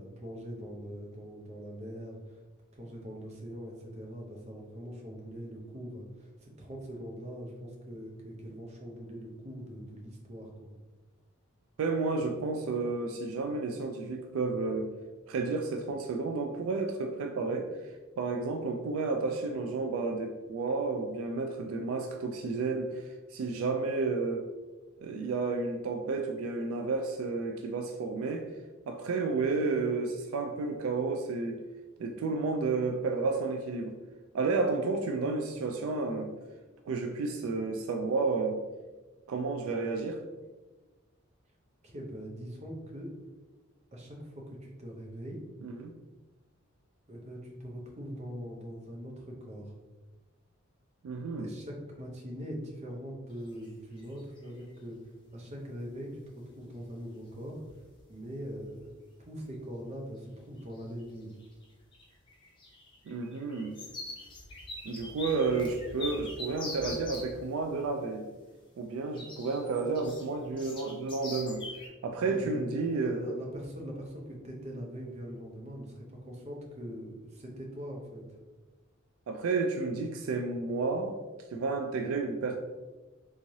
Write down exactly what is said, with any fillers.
Plonger dans, le, dans, dans la mer, plonger dans l'océan, et cetera, ben, ça va vraiment chambouler le cours. Ces trente secondes-là, je pense que, que, qu'elles vont chambouler le cours de, de l'histoire, quoi. Après, moi, je pense, euh, si jamais les scientifiques peuvent euh, prédire ces trente secondes, on pourrait être préparé. Par exemple, on pourrait attacher nos jambes à des poids ou bien mettre des masques d'oxygène si jamais euh, il y a une tempête ou bien une averse euh, qui va se former. Après, oui, euh, ce sera un peu le chaos et, et tout le monde euh, perdra son équilibre. Allez, à ton tour, tu me donnes une situation euh, pour que je puisse euh, savoir euh, comment je vais réagir. Ok, ben, disons que à chaque fois que tu te réveilles, Mhm. eh ben, tu te retrouves dans, dans un autre corps. Et Mhm. chaque matinée est différente de- d'une autre, c'est-à-dire que à chaque réveil, tu te retrouves dans un nouveau corps, mais euh, tous ces corps-là ben, se trouvent dans la même vie. Mhm. Du coup, euh, je peux, je pourrais interagir avec moi de la veille. Ou bien je pourrais interagir avec moi du len- lendemain. Après, tu me dis, euh, La, la personne, la personne que tu étais la veille vers le lendemain ne serait pas consciente que c'était toi, en fait. après, tu me dis que c'est moi qui va intégrer une personne.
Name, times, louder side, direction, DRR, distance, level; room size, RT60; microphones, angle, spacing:
voice 1, 0.0-2.4 2.7-10.7 41.8-43.1 43.9-45.4 47.1-49.7 51.4-57.8 58.1-61.4 72.3-78.4, equal, 30° right, 0 dB, 0.7 m, -42 dB
voice 2, 11.8-14.9 15.3-17.7 18.2-24.5 25.0-28.5 28.9-31.6 32.0-34.0 34.3-36.3 36.9-38.6 39.3-40.2 45.6-45.9 51.0-51.5 63.1-63.8 64.8-68.3 68.8-71.6 72.0-73.2 79.3-81.2 81.5-82.6, right 3 dB, 70° right, 5 dB, 0.3 m, -31 dB
sound 1, 53.5-53.7 54.0-54.6 56.5-56.6 57.3-57.4 57.6-58.0 58.3-58.9 59.4-59.5 60.6-61.0 61.3-67.3 69.1-71.9, left 2 dB, 25° left, 0.7 m, -43 dB
3.5 x 3.1 x 2.7 m, 1.2 s
head